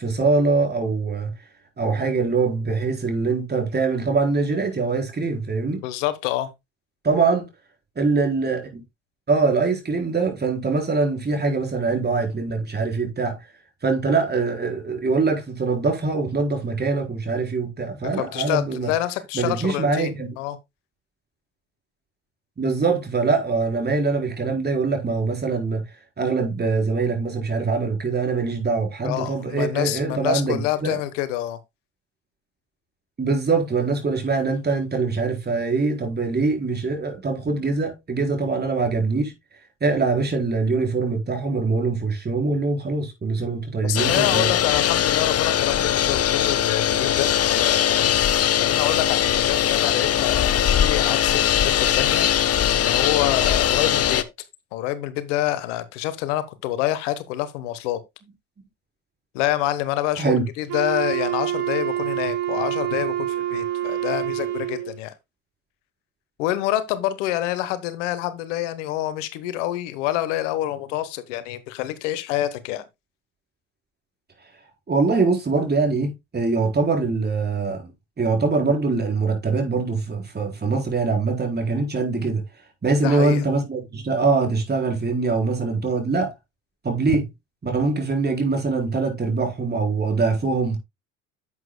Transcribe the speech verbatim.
في صالة او او حاجة، اللي هو بحيث اللي انت بتعمل طبعا جيلاتي او ايس كريم، فاهمني؟ بالظبط اه. طبعا ال ال اه الايس كريم ده، فانت مثلا في حاجه مثلا علبه وقعت منك مش عارف ايه بتاع، فانت لا آه، آه، يقول لك تنضفها وتنضف مكانك ومش عارف ايه وبتاع، فلا انا فبتشتغل ب- تلاقي ما نفسك ما بتشتغل بتجيش معايا شغلانتين كده. اه. بالظبط، فلا انا مايل انا بالكلام ده، يقول لك ما هو مثلا اغلب زمايلك مثلا مش عارف عملوا كده، انا ماليش دعوه بحد. اه طب ما ايه ايه, الناس إيه ما طب الناس عندك كلها بتعمل دينا؟ كده اه. بالظبط، ما الناس كلها اشمعنى انت انت اللي مش عارف ايه، طب ليه مش طب خد جزء جزء، طبعا انا ما عجبنيش. اقلع يا باشا ال- اليونيفورم بتاعهم، ارموا لهم في وشهم وقول لهم خلاص كل سنه وانتم بس طيبين خليني اقول لك، شكرا. انا الحمد لله ربنا كرمني في الشغل الشغل الجديد ده. آه خليني اقول لك على المميزات اللي انا لقيتها فيه عكس الشركه التانيه. ان هو قريب من البيت. قريب من البيت ده انا اكتشفت ان انا كنت بضيع حياتي كلها في المواصلات. لا يا معلم، انا بقى شغل حلو. الجديد ده يعني عشر دقايق بكون هناك وعشر دقايق بكون في البيت، فده ميزه كبيره جدا يعني. والمرتب برضو يعني إلى حد ما الحمد لله، يعني هو مش كبير قوي ولا قليل أوي، هو متوسط يعني بيخليك تعيش حياتك يعني. والله بص برضو يعني ايه آه، يعتبر ال يعتبر برضو ال- المرتبات برضو في, في, في مصر يعني عامة ما كانتش قد كده، بحيث ده اللي هو انت حقيقة. مثلا تشتغل اه تشتغل فاهمني، او مثلا تقعد لا. طب ليه؟ ما انا ممكن فاهمني اجيب مثلا تلات ارباعهم او ضعفهم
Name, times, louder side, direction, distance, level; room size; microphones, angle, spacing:
voice 1, 0.0-1.3 1.8-5.8 7.0-7.5 8.0-8.8 9.3-13.4 13.8-18.9 19.3-20.3 22.6-25.8 26.2-31.0 33.2-39.3 39.8-44.5 60.2-60.5 74.9-77.9 78.2-82.4 82.8-86.3 86.8-87.2 87.6-90.8, right 4 dB, 25° right, 4.4 m, -23 dB
voice 2, 5.8-6.5 18.2-20.6 29.0-31.6 43.8-54.2 54.7-58.0 59.3-65.1 66.4-72.8 83.0-83.4, left 14 dB, 85° left, 1.2 m, -27 dB
sound 1, 44.0-54.2, left 10 dB, 40° left, 0.9 m, -20 dB
Wind instrument woodwind instrument, 60.7-65.0, right 12 dB, 75° right, 3.1 m, -26 dB
11.0 x 8.2 x 2.2 m
supercardioid pair, 75°, 36 cm